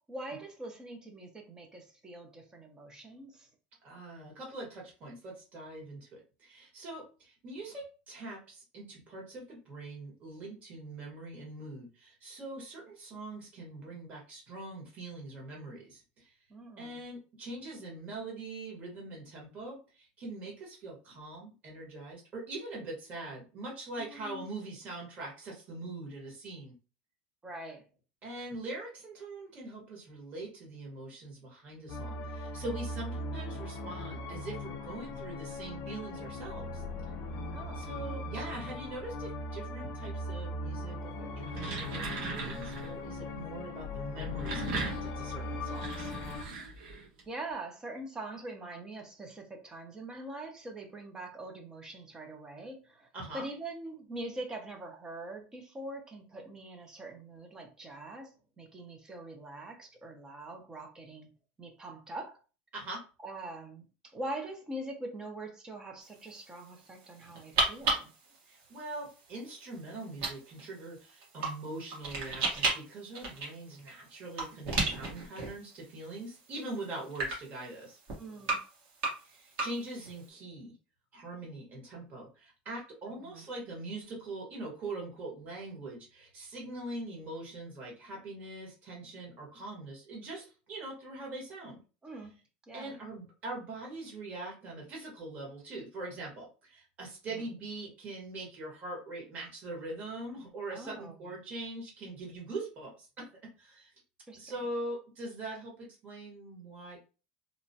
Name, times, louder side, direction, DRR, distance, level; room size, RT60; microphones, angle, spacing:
voice 1, 0.1-3.5 13.7-13.9 16.5-17.0 24.0-24.5 27.4-27.8 37.5-37.9 47.3-53.1 53.3-61.3 61.6-62.4 63.2-63.9 64.1-68.1 78.2-78.6 83.2-83.4 92.0-92.3 92.7-92.9 100.7-101.3 104.3-104.4, right 2 dB, 15° right, 3 dB, 0.6 m, -43 dB
voice 2, 3.8-16.3 16.8-26.7 28.2-36.8 37.7-46.1 53.1-53.4 62.7-63.0 68.5-78.0 79.2-80.7 81.1-91.8 92.7-103.2 103.6-103.9 104.4-107.0, right 2 dB, 30° right, -2 dB, 1.4 m, -42 dB
sound 1, 31.9-46.4, left 2 dB, 45° left, 0.4 m, -39 dB
sound 2, 41.3-43.0 44.1-47.2, right 4 dB, 70° right, 1.0 m, -39 dB
sound 3, 66.0-80.3, right 3 dB, 50° right, 1.3 m, -37 dB
2.9 x 2.2 x 2.7 m, 0.34 s
supercardioid pair, 155°, 5 cm